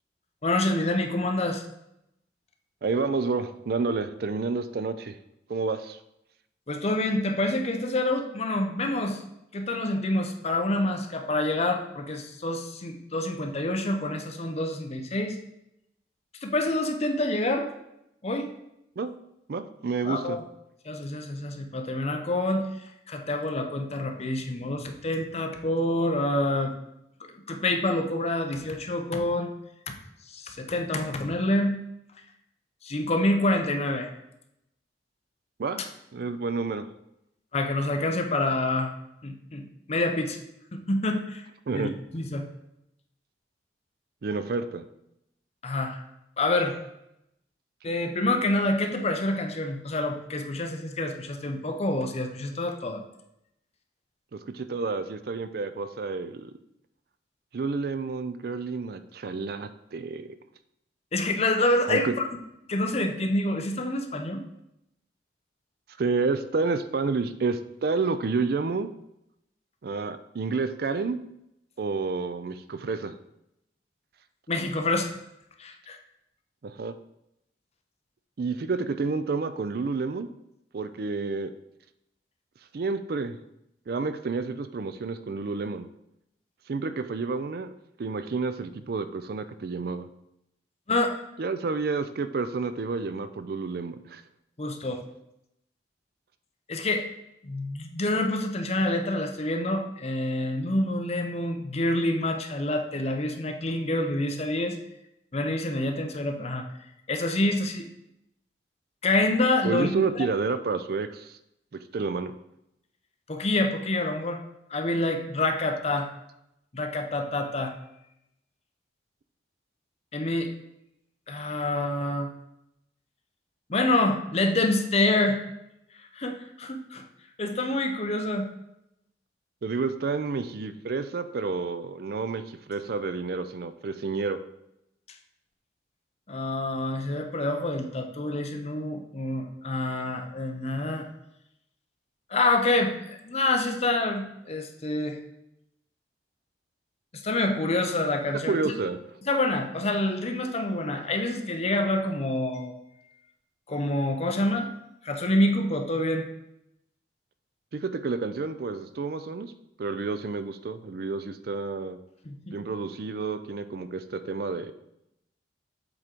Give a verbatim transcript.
Buenas noches, mi Dani, ¿cómo andas? Ahí vamos, bro, dándole, terminando esta noche. ¿Cómo vas? Pues todo bien, ¿te parece que esta sea la última? Bueno, vemos qué tal nos sentimos para una más, que para llegar, porque es dos cincuenta y ocho, con estas son dos sesenta y seis. Pues, ¿te parece dos setenta llegar hoy? Va, va, me Va, va. gusta. Se hace, se hace, se hace. Para terminar con, ja, te hago la cuenta rapidísimo, dos setenta por, ah, que PayPal lo cobra dieciocho con setenta, vamos a ponerle, cinco mil cuarenta y nueve. Va, es buen número. Para que nos alcance para media pizza de pizza. Y en oferta. Ajá. A ver, eh, primero que nada, ¿qué te pareció la canción? O sea, lo que escuchaste, si es que la escuchaste un poco o si la escuchaste toda, toda. Lo escuché toda, sí está bien pegajosa el Lululemon Girly Machalate. Es que la, la verdad, hay Aunque que no se le entiende, digo, ¿sí está en español? sí, está en Spanglish, está lo que yo llamo ah, inglés Karen o México Fresa. México, pero Ajá. Y fíjate que tengo un trauma con Lululemon porque siempre Amex tenía ciertas promociones con Lululemon. Siempre que fallaba una, te imaginas el tipo de persona que te llamaba. ah, Ya sabías qué persona te iba a llamar por Lululemon. justo. Es que yo no le he puesto atención a la letra, la estoy viendo. Eh, Lululemon, Girly Matcha Latte. La vida es una clean girl de diez a diez. Me dicen, ella te suena, pero ajá. Eso sí, esto sí. Kaenda, Pues es una Lolita. tiradera para su ex. Bajita la mano. Poquilla, poquilla, a lo mejor. I be like Rakata. Rakatatata. Emi. ah, bueno, let them stare. Está muy curiosa. Te digo, está en mejifresa, pero no mejifresa de dinero, sino fresiñero. Ah, se ve por debajo del tatú, le dice no. uh, ah, eh, nada. Ah, ok. Nada, sí está. Este. Está medio curiosa la Está canción. curiosa. Sí, está buena. O sea, el ritmo está muy buena. Hay veces que llega a hablar como. Como. ¿Cómo se llama? Hatsune Miku, pero todo bien. Fíjate que la canción, pues, estuvo más o menos, pero el video sí me gustó. El video sí está bien producido, tiene como que este tema de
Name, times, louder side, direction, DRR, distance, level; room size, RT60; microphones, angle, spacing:
voice 1, 0.4-1.6 6.7-9.2 9.5-15.4 16.4-17.7 18.2-18.5 20.0-20.4 20.8-26.7 27.5-29.5 29.9-30.0 30.3-31.8 32.8-34.1 37.5-38.9 39.2-40.4 40.7-41.5 41.7-42.5 45.6-46.0 46.4-46.8 47.8-53.0 61.1-62.1 62.7-64.4 74.5-75.1 75.6-76.0 90.9-91.2 94.6-95.0 96.7-97.1 97.4-104.8 105.3-106.7 107.1-107.9 109.0-110.3 113.3-114.4 114.7-116.1 116.7-117.8 120.1-120.5 121.3-122.3 123.7-125.4 126.1-127.0 127.4-128.5 136.3-141.1 142.3-145.2 147.1-148.7 149.3-152.7 153.7-154.7 155.0-156.3 162.2-162.6, left 2 dB, 35° left, 5 dB, 0.7 m, -27 dB
voice 2, 2.8-5.2 5.5-6.0 19.0-19.1 19.5-20.4 35.6-35.8 36.1-36.9 41.7-42.0 44.2-44.9 54.3-56.5 57.5-60.4 61.9-62.1 66.0-68.9 69.8-71.2 71.8-73.1 76.6-76.9 78.4-80.3 80.7-81.5 82.7-83.4 83.9-85.9 86.7-87.7 88.0-90.1 91.4-94.2 109.6-111.4 111.9-112.3 129.6-134.4 148.5-149.0 157.7-159.5 159.8-162.0 162.5-164.7, right 4 dB, 60° right, 11 dB, 0.4 m, -30 dB
7.7 x 3.8 x 4.4 m, 0.81 s
head